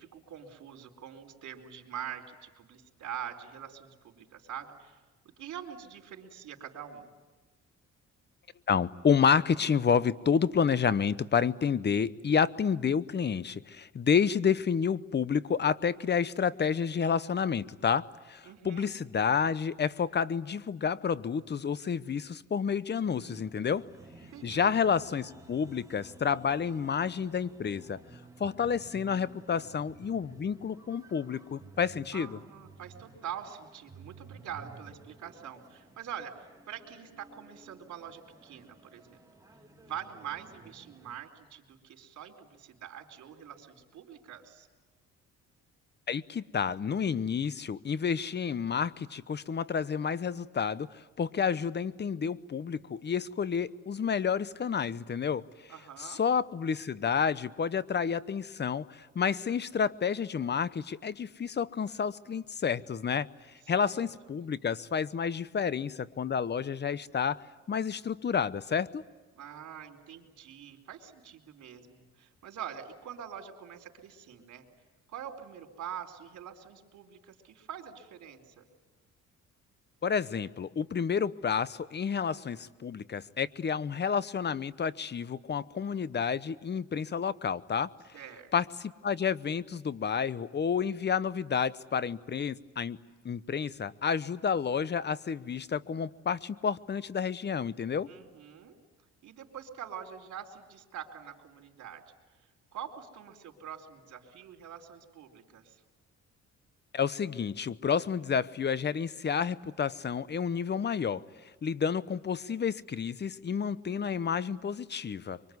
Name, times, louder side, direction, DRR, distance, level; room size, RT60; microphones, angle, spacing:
voice 1, 0.0-5.0 5.4-7.1 18.4-18.9 24.2-24.7 32.1-39.2 39.8-44.7 55.7-56.2 63.6-64.1 69.3-74.7 75.1-78.7 88.1-88.5 98.0-98.8 99.2-102.0 102.7-105.8, right 9 dB, 70° right, 3 dB, 4.4 m, -44 dB
voice 2, 8.7-23.9 24.4-28.0 28.4-32.4 46.1-55.4 56.0-63.3 63.7-69.0 80.0-87.9 88.5-93.0 93.2-98.1 106.9-111.2 111.6-115.4, left 6 dB, 35° left, 17 dB, 0.9 m, -30 dB
sound 1, 23.0-41.2, right 3 dB, 10° right, 2.4 m, -54 dB
24.5 x 24.0 x 9.5 m, 1.2 s
cardioid pair, 90°, 30 cm